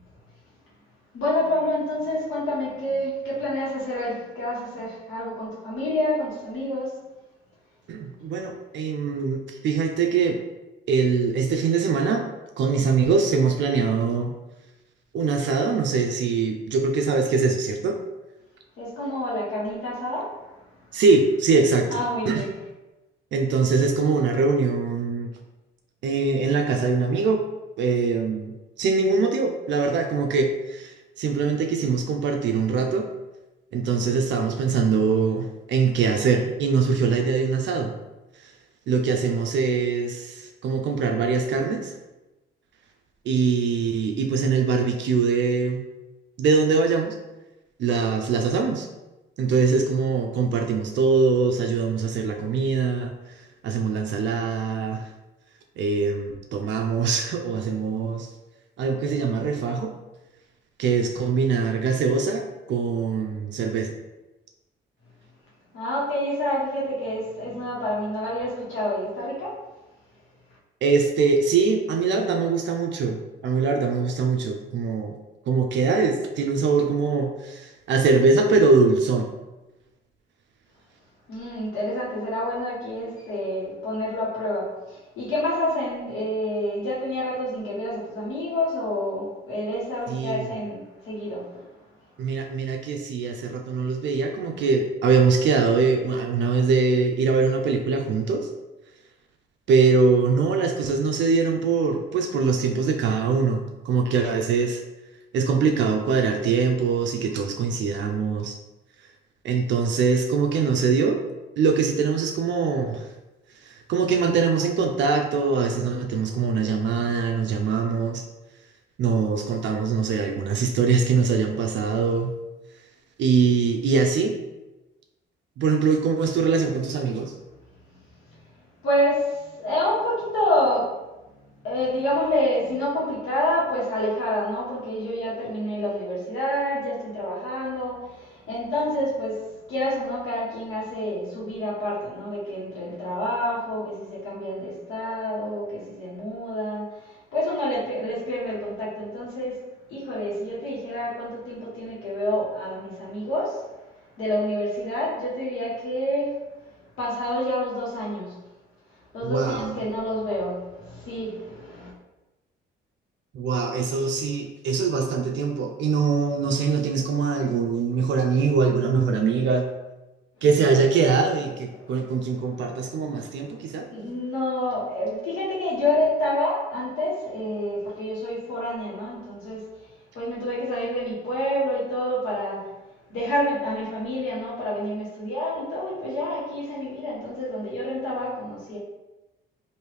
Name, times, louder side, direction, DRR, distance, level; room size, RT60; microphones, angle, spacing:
voice 1, 1.1-7.0 18.8-20.4 21.9-22.5 65.7-69.6 81.3-91.7 128.8-131.0 131.6-139.4 139.7-149.6 149.9-153.6 154.2-156.4 157.0-158.4 159.1-161.9 171.7-172.0 172.3-179.6 180.1-182.7 183.1-188.8, left 1 dB, 85° left, -6 dB, 1.3 m, -28 dB
voice 2, 7.9-10.4 10.9-14.4 15.1-18.0 20.9-22.4 23.3-25.3 26.0-27.4 27.8-33.1 33.7-37.9 38.4-38.5 38.9-41.9 43.3-45.8 46.4-47.2 47.8-48.9 49.4-55.0 55.8-58.3 58.8-59.9 60.8-63.9 70.8-75.2 75.5-79.3 90.1-90.5 92.2-98.5 99.7-104.8 105.3-108.6 109.4-111.2 111.6-113.1 113.6-118.2 119.0-122.3 123.2-124.4 125.6-127.3 159.2-159.8 163.3-169.7 170.4-173.9, right 5 dB, 70° right, 4 dB, 0.4 m, -23 dB
3.1 x 2.6 x 3.2 m, 1.0 s
cardioid pair, 90°, 20 cm